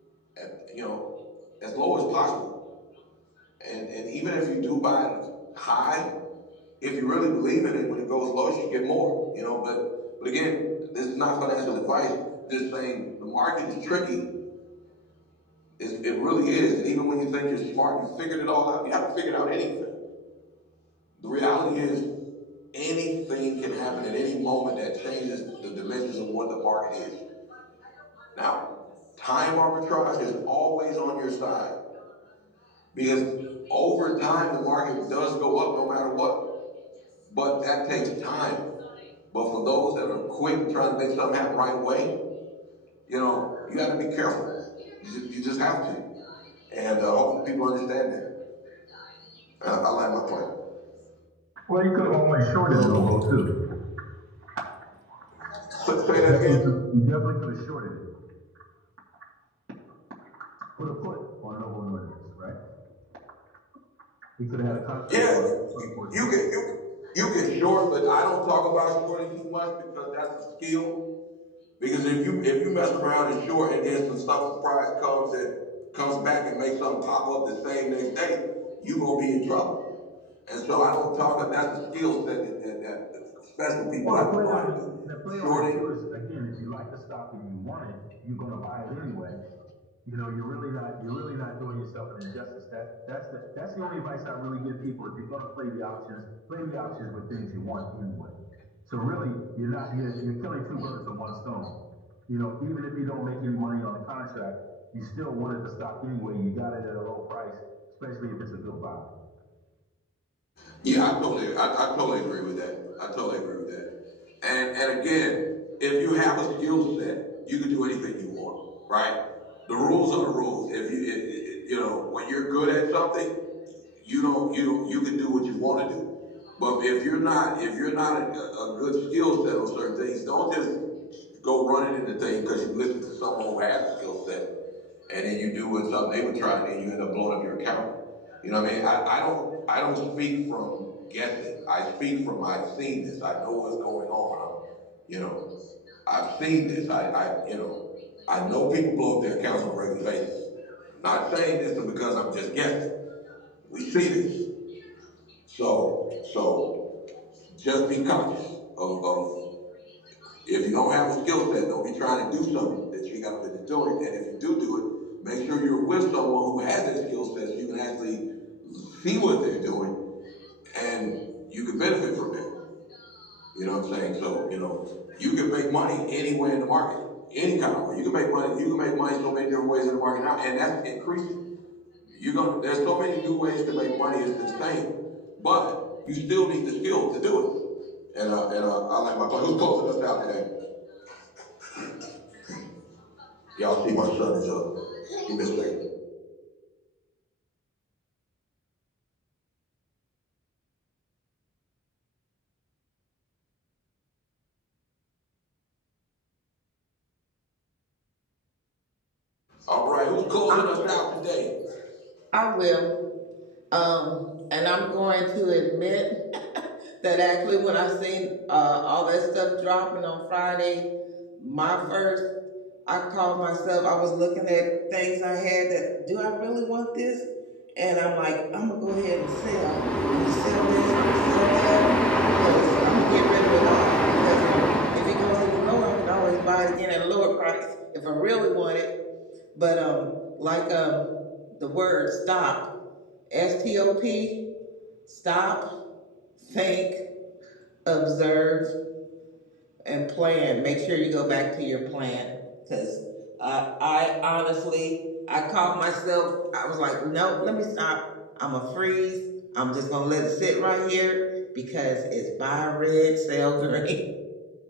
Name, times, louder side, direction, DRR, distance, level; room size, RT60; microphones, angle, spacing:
voice 1, 0.4-1.0 1.6-2.5 3.6-5.2 5.6-6.1 6.8-9.8 10.2-10.6 10.9-12.1 12.5-14.2 15.8-19.9 21.2-22.0 22.7-27.2 27.5-28.7 29.2-32.0 32.9-36.4 37.3-42.2 43.1-46.4 46.7-48.3 48.9-50.5 55.5-56.6 65.1-65.5 66.1-66.6 67.0-70.3 70.6-70.9 71.8-75.5 75.9-78.4 78.8-79.7 80.5-83.0 83.6-84.8 85.4-85.8 93.8-93.9 110.6-113.8 114.4-115.4 115.8-117.2 117.5-118.5 118.9-119.2 119.7-123.3 124.0-126.0 126.4-130.7 131.1-134.4 135.0-137.8 138.3-140.8 141.1-144.5 145.1-145.4 145.9-147.8 148.2-150.4 150.8-152.9 153.7-154.4 154.7-154.9 155.5-156.7 157.6-159.4 160.2-164.8 165.2-168.2 168.6-169.9 170.2-171.2 171.5-172.6 172.9-174.8 175.1-177.0 177.3-181.4 182.1-184.9 185.4-185.8 186.0-187.5 188.1-190.5 191.0-192.6 193.2-195.8 209.6-211.8, equal, 50° left, -3 dB, 2.7 m, -26 dB
voice 2, 51.7-53.8 54.5-55.5 56.3-58.0 60.4-60.5 60.7-62.6 64.4-65.5 65.8-66.3 84.0-84.8 85.0-87.9 88.2-89.4 90.1-92.5 92.7-93.2 93.5-96.2 96.5-98.3 98.9-101.7 102.3-104.5 104.9-107.5 108.0-109.0, equal, 70° right, -7 dB, 1.9 m, -30 dB
voice 3, 212.3-212.9 213.7-214.2 214.5-216.1 216.3-220.8 221.4-222.2 222.9-227.2 227.8-229.8 230.1-231.8 232.4-237.6 237.9-238.9 239.5-240.1 240.4-241.0 241.6-242.6 243.3-244.3 245.2-245.6 246.5-246.9 247.9-248.7 249.8-252.3 252.7-252.9 253.4-255.0 255.3-258.0 258.4-259.2 259.5-261.2 261.5-264.0, right 1 dB, 40° right, -1 dB, 1.7 m, -24 dB
sound 1, 228.9-236.8, equal, 5° left, 0.8 m, -24 dB
15.5 x 5.7 x 2.9 m, 1.3 s
head